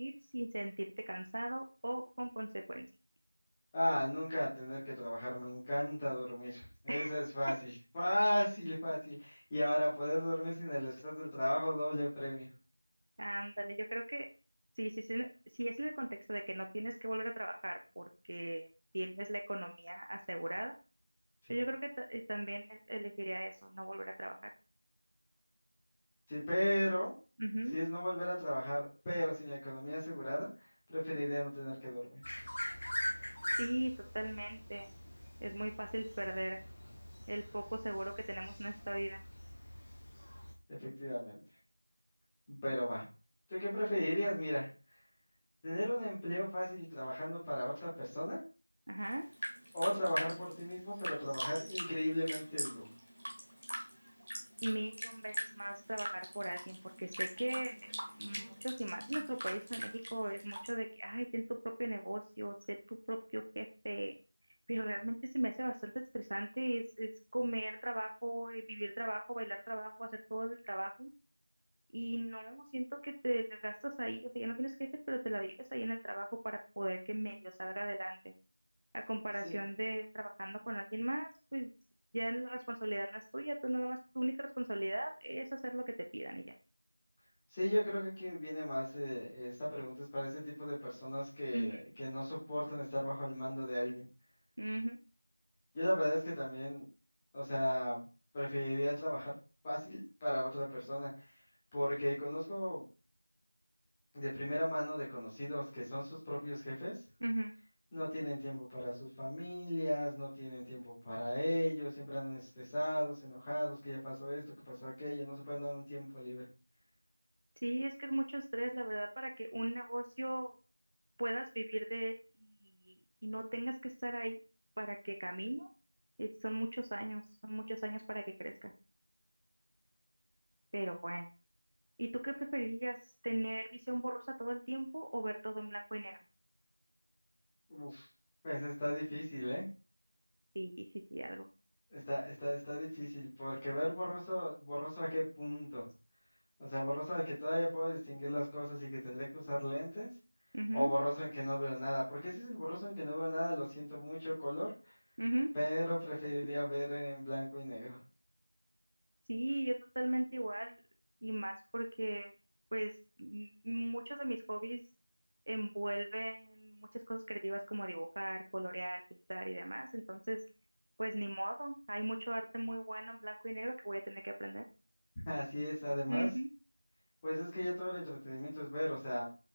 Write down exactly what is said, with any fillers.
ir sin sentirte cansado o con consecuencias. Ah, nunca tener que trabajar, me encanta dormir. Eso es fácil, fácil, fácil. Y ahora poder dormir sin el estrés del trabajo, doble premio. Ándale, yo creo que sí, sí, sí, si es en el contexto de que no tienes que volver a trabajar porque tienes la economía asegurada, pues Sí. yo creo que ta- eh, también elegiría eso, no volver a trabajar. Sí, pero si Ujú. es no volver a trabajar, pero sin la economía asegurada, preferiría no tener que dormir. Sí, totalmente. Es muy fácil perder el poco seguro que tenemos en esta vida. Efectivamente. Pero va. ¿Tú qué preferirías? Mira, tener un empleo fácil trabajando para otra persona Ajá. o trabajar por ti mismo, pero trabajar increíblemente duro. Millón veces más trabajar por alguien, porque sé que muchos y más en nuestro país, en México, es mucho de que, ay, ten tu propio negocio, sé tu propio jefe, pero realmente se me hace bastante estresante, es, es comer trabajo, eh, vivir trabajo, bailar trabajo, hacer todo el trabajo, y no, siento que te desgastas ahí, o sea, ya no tienes jefe, pero te la vives ahí en el trabajo para poder que medio salga adelante. A Sí, comparación de trabajando con alguien más, pues ya la responsabilidad no es tuya, tú nada más, tu única responsabilidad es hacer lo que te pidan y ya. sí, yo creo que aquí viene más, eh, esta pregunta es para ese tipo de personas Ujú, que, que no soportan estar bajo el mando de alguien. ujú. Yo la verdad es que también, o sea, preferiría trabajar fácil para otra persona, porque conozco de primera mano de conocidos que son sus propios jefes, Ujú. no tienen tiempo para sus familias, no tienen tiempo para ellos, siempre andan estresados, enojados, que ya pasó esto, que pasó aquello, no se pueden dar un tiempo libre. Sí, es que es mucho estrés, la verdad, para que un negocio puedas vivir de él y, y no tengas que estar ahí para que camine. eh, Son muchos años, son muchos años para que crezca. Pero bueno, ¿y tú qué preferirías? ¿Tener visión borrosa todo el tiempo o ver todo en blanco y negro? Uf, pues está difícil, ¿eh? Sí, sí, sí, algo. Está, está, está difícil, porque ver borroso, borroso a qué punto. O sea, borroso al que todavía puedo distinguir las cosas y que tendré que usar lentes, o Ujú, borroso en que no veo nada. Porque si es el borroso en que no veo nada, lo siento mucho color, ujú. pero preferiría ver en blanco y negro. Sí, yo totalmente igual. Y más porque, pues, m- muchos de mis hobbies envuelven muchas cosas creativas como dibujar, colorear, pintar y demás. Entonces, pues ni modo. Hay mucho arte muy bueno en blanco y negro que voy a tener que aprender. Así es, además, Ujú, pues es que ya todo el entretenimiento es ver, o sea,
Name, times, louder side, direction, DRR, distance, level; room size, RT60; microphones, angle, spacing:
voice 1, 0.0-2.9 6.9-7.1 13.2-14.3 14.8-15.3 15.6-18.7 18.9-20.8 21.5-24.5 27.4-27.7 33.6-34.9 35.4-36.6 37.3-39.2 48.9-49.3 54.6-64.2 64.7-71.1 71.9-78.3 78.9-81.7 82.1-86.5 91.5-91.8 94.6-95.0 107.2-107.5 117.6-120.5 121.2-122.5 122.8-122.9 123.2-124.4 124.8-125.7 126.2-128.7 130.7-131.3 132.0-133.0 133.2-136.2 140.5-140.8 141.1-141.5 150.5-150.9 155.2-155.5 159.3-160.8 161.2-162.3 162.7-162.9 163.2-164.8 165.5-170.4 171.0-174.7 176.1-176.5, right 1 dB, 35° right, 4 dB, 0.4 m, -39 dB
voice 2, 3.7-12.5 26.3-27.1 27.7-30.5 30.9-32.2 40.8-41.4 42.5-43.0 43.5-44.7 45.6-48.4 49.7-52.9 79.4-79.5 87.5-94.1 95.7-96.8 97.3-98.0 98.3-99.3 99.6-101.1 101.7-102.8 104.1-106.9 107.9-116.4 137.7-138.0 138.4-139.6 141.9-145.8 146.6-150.1 150.7-154.7 155.5-158.0 175.2-176.3 177.2-179.2, equal, 10° left, -10 dB, 0.9 m, -36 dB
sound 1, 32.2-40.5, left 1 dB, 45° left, 0.6 m, -43 dB
sound 2, 49.0-60.7, equal, 55° right, 1.2 m, -43 dB
5.0 x 3.1 x 2.3 m, 0.33 s
figure-of-eight pair, 175°, 0 cm